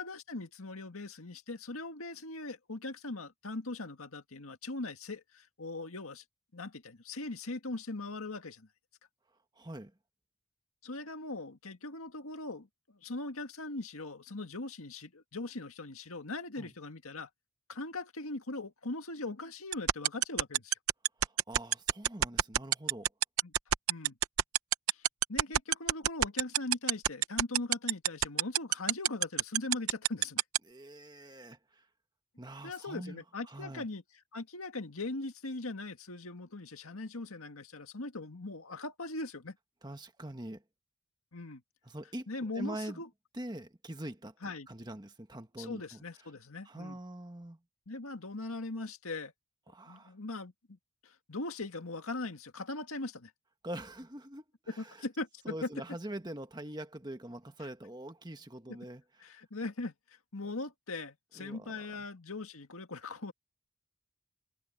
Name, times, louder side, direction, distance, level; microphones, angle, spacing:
voice 1, 0.0-6.2 6.5-8.7 10.8-17.3 17.7-20.7 23.4-23.5 23.9-24.2 24.9-25.0 25.3-30.4 32.6-34.0 34.3-39.6 41.3-41.6 42.3-43.1 44.4-44.7 45.6-47.0 47.9-49.3 49.9-50.8 51.0-53.3 54.8-55.7 59.2-59.9 60.3-63.3, left 2 dB, 85° left, 1.9 m, -40 dB
voice 2, 9.5-9.9 16.6-16.7 21.2-23.1 30.6-31.9 32.4-33.9 39.8-40.6 41.8-43.0 43.3-46.0 46.6-47.6 49.7-50.1 53.6-55.1 55.4-59.0 61.3-61.9, right 1 dB, 20° right, 1.5 m, -44 dB
sound 1, 19.7-30.6, right 11 dB, 90° right, 0.7 m, -25 dB
head